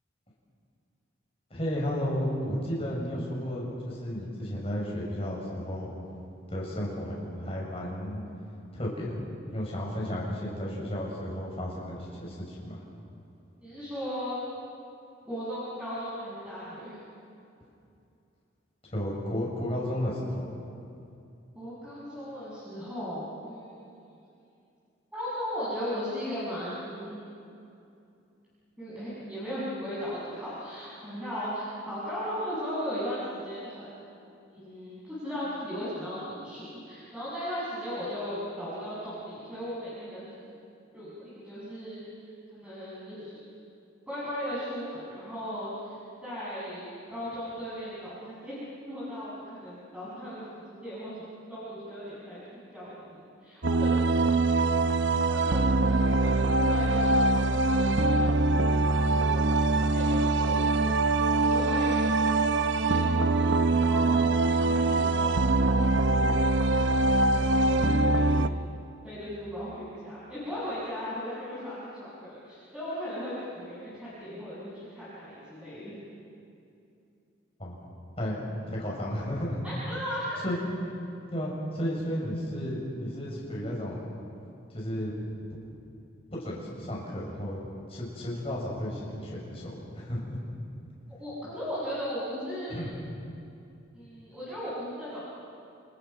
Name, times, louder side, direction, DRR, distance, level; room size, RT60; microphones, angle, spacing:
voice 1, 1.5-5.9 6.5-8.2 8.7-9.2 9.5-12.8 18.8-20.5 77.6-77.8 78.2-78.4 78.7-79.6 80.4-80.6 81.3-84.1 84.7-85.1 86.3-90.4 92.7-92.9, equal, 30° left, -4 dB, 7.2 m, -33 dB
voice 2, 13.6-14.4 15.2-17.0 21.6-23.6 25.1-27.2 28.8-33.9 34.5-40.3 40.9-42.0 42.5-43.4 44.1-51.2 51.5-53.1 53.4-54.4 55.3-59.5 59.9-62.0 62.9-64.1 64.5-67.0 67.4-68.4 69.0-76.0 79.6-80.4 91.1-92.8 93.9-95.2, equal, 5° right, -11 dB, 7.5 m, -37 dB
sound 1, 53.6-68.5, right 2 dB, 65° right, 0.8 m, -23 dB
30.0 x 28.5 x 5.9 m, 2.6 s
head